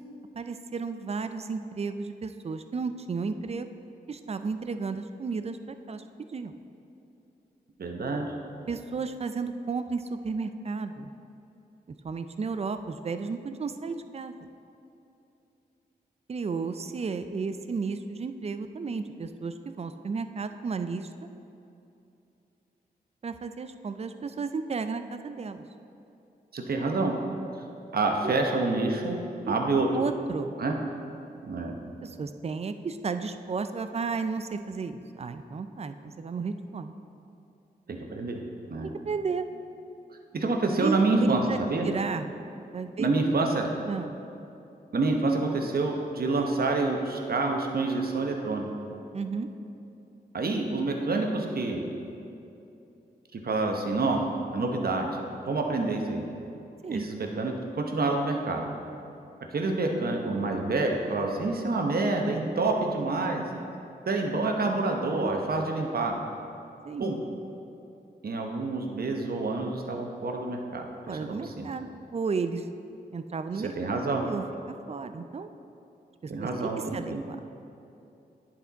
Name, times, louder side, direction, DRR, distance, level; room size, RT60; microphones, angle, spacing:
voice 1, 0.4-3.7 4.1-6.0 6.3-6.5 8.7-11.1 12.0-14.3 16.3-21.1 23.2-25.6 28.2-28.6 29.4-29.5 29.9-30.6 32.0-36.9 38.8-39.4 40.8-42.3 42.7-43.4 43.8-44.2 49.1-49.5 56.8-57.1 66.9-67.1 71.1-72.7 73.1-73.7 74.2-74.4 74.9-75.5 76.2-77.4, right 4 dB, 35° right, 9 dB, 0.4 m, -33 dB
voice 2, 7.8-8.3 26.5-27.1 27.9-29.2 29.5-29.9 30.6-30.7 31.4-31.8 37.9-38.4 38.7-38.9 40.3-41.9 43.0-43.7 44.9-48.6 50.3-51.9 53.3-54.2 54.5-55.1 55.4-56.2 56.9-58.6 59.5-63.4 64.1-66.2 67.0-67.2 68.2-71.7 73.6-74.3 76.3-77.2, right 3 dB, 60° right, 2 dB, 0.9 m, -27 dB
9.8 x 4.3 x 4.0 m, 2.8 s
cardioid pair, 60°, 17 cm